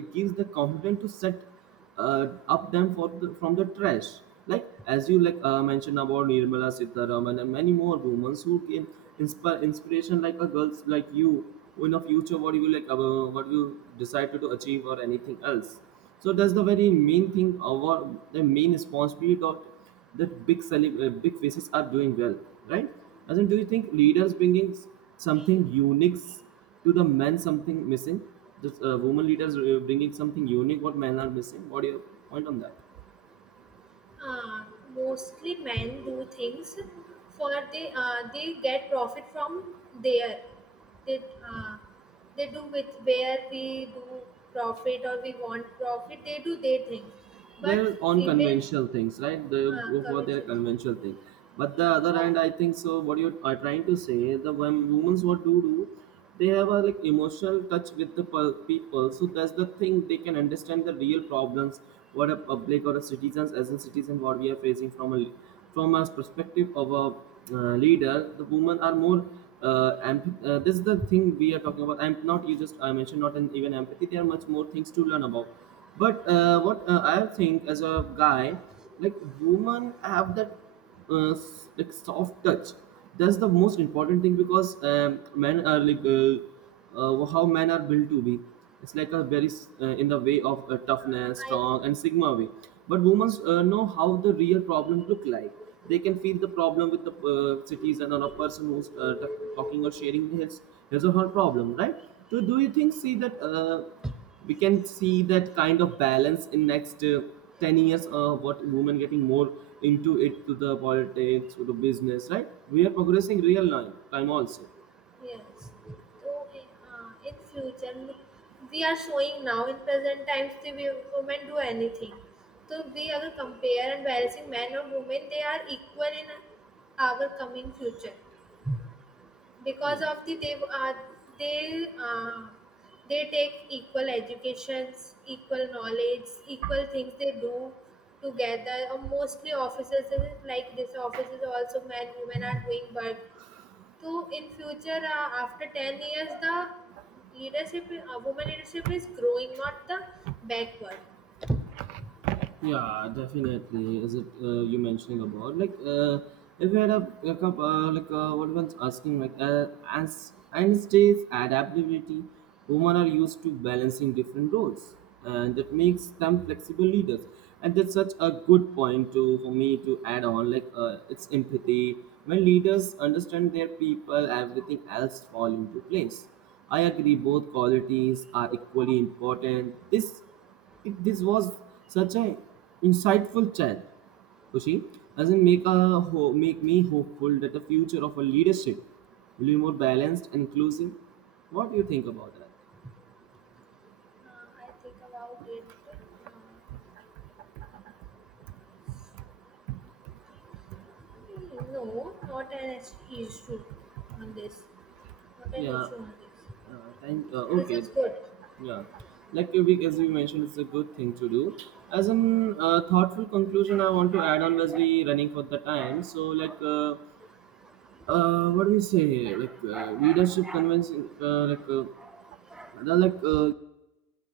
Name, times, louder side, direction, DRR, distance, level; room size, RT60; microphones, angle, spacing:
voice 1, 0.0-1.4 2.0-4.2 4.5-8.9 9.2-11.4 11.8-15.6 16.2-19.6 20.1-22.4 22.7-22.9 23.3-24.8 25.2-26.2 26.8-28.2 28.6-32.0 32.3-32.7 47.6-51.2 51.6-55.9 56.4-61.7 62.1-65.3 65.8-67.1 67.5-69.3 69.6-75.5 76.0-78.6 79.0-80.5 81.1-81.4 81.8-82.6 83.2-86.4 86.9-88.4 88.9-92.5 92.9-95.5 95.9-99.2 99.6-100.5 100.9-101.9 102.3-103.8 104.4-107.2 107.6-109.5 109.8-114.6 129.9-130.0 136.6-136.7 141.1-141.3 148.8-148.9 152.2-156.2 156.6-160.1 160.5-162.3 162.7-164.8 165.2-167.2 167.6-171.0 171.3-171.9 172.3-176.1 176.7-180.1 180.8-181.5 181.9-182.4 182.8-183.8 184.5-184.8 185.2-188.8 189.4-190.9 191.5-192.3 199.7-199.8 202.2-202.3 205.6-205.9 206.7-207.9 208.6-208.8 209.3-217.0 218.1-221.9 222.7-223.5, right 15 dB, 65° right, 15 dB, 0.4 m, -26 dB
voice 2, 34.2-36.8 37.4-39.6 39.9-40.4 41.1-41.8 42.4-44.2 44.5-47.0 47.6-47.8 48.2-48.6 49.7-50.5 51.8-52.3 91.1-91.6 97.7-97.9 98.2-100.1 101.3-101.4 104.0-104.1 115.2-115.4 115.9-116.0 116.2-116.4 116.9-118.1 118.7-122.1 122.7-126.4 127.0-128.1 128.7-128.8 129.6-130.9 131.4-132.5 133.1-134.9 135.3-136.2 136.5-137.7 138.2-143.2 144.0-146.7 147.4-150.0 150.4-151.0 151.4-151.6 195.1-195.6 201.3-202.8 203.1-203.6 204.2-204.5 205.5-206.1 207.5-208.1 213.7-213.9 214.1-214.4 214.7-214.9 215.8-216.0 216.4-216.5 219.3-219.4 219.7-220.6 221.5-221.6 222.5-222.7, right 2 dB, 10° right, 12 dB, 0.8 m, -32 dB
16.0 x 8.7 x 7.0 m, 0.98 s
cardioid pair, 145°, 8 cm